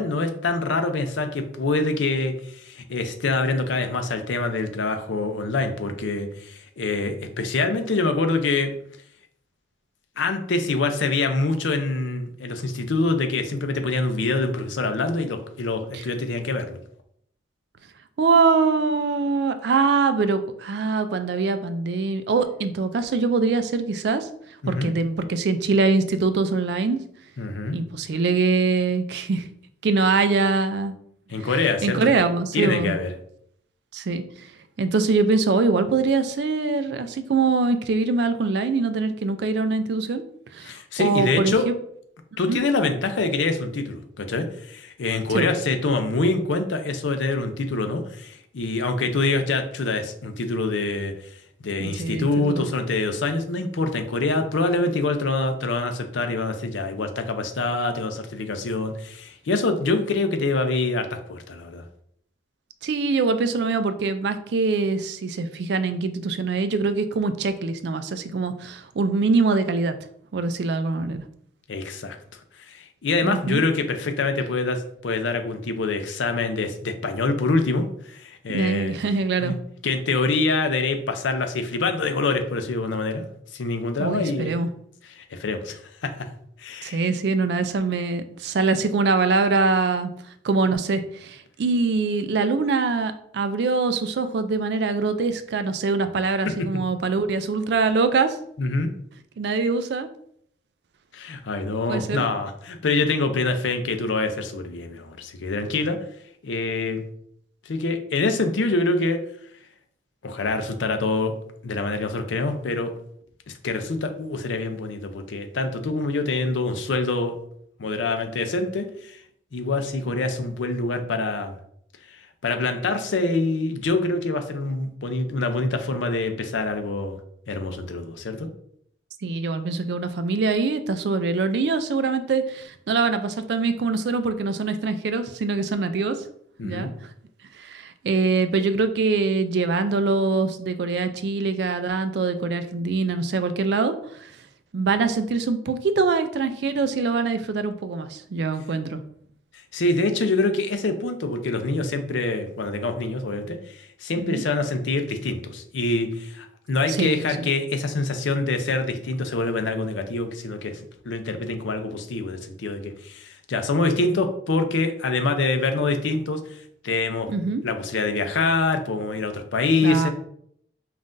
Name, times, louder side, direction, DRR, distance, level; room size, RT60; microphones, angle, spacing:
voice 1, 0.0-8.7 10.2-16.8 24.6-24.9 27.4-27.8 31.3-32.0 32.5-33.1 40.6-41.7 42.4-51.1 51.6-61.8 71.7-72.2 72.7-79.0 79.4-79.5 79.8-83.2 83.5-84.5 85.2-86.3 86.6-87.0 96.4-96.7 98.6-98.9 101.1-106.0 106.4-107.0 107.7-109.2 110.2-111.4 111.6-112.9 113.5-117.3 117.8-119.2 119.5-121.5 122.1-127.2 127.5-128.5 136.6-136.9 149.7-167.3 167.6-170.1, left 3 dB, 85° left, 7 dB, 0.5 m, -25 dB
voice 2, 18.2-24.3 24.7-27.0 27.7-29.5 29.8-30.9 31.4-31.5 31.8-33.0 33.9-34.5 34.8-40.2 40.5-40.7 41.0-41.8 42.3-42.6 45.3-45.5 51.8-52.7 62.8-69.9 70.3-71.2 73.2-73.6 78.5-79.6 84.0-84.7 86.8-90.1 90.4-98.4 99.4-100.1 101.9-102.2 129.2-136.2 136.6-136.9 137.6-144.3 144.7-149.0 154.2-154.4 156.9-157.5 167.3-167.6 169.8-170.1, right 4 dB, 65° right, 10 dB, 0.3 m, -23 dB
5.4 x 2.4 x 2.5 m, 0.68 s
head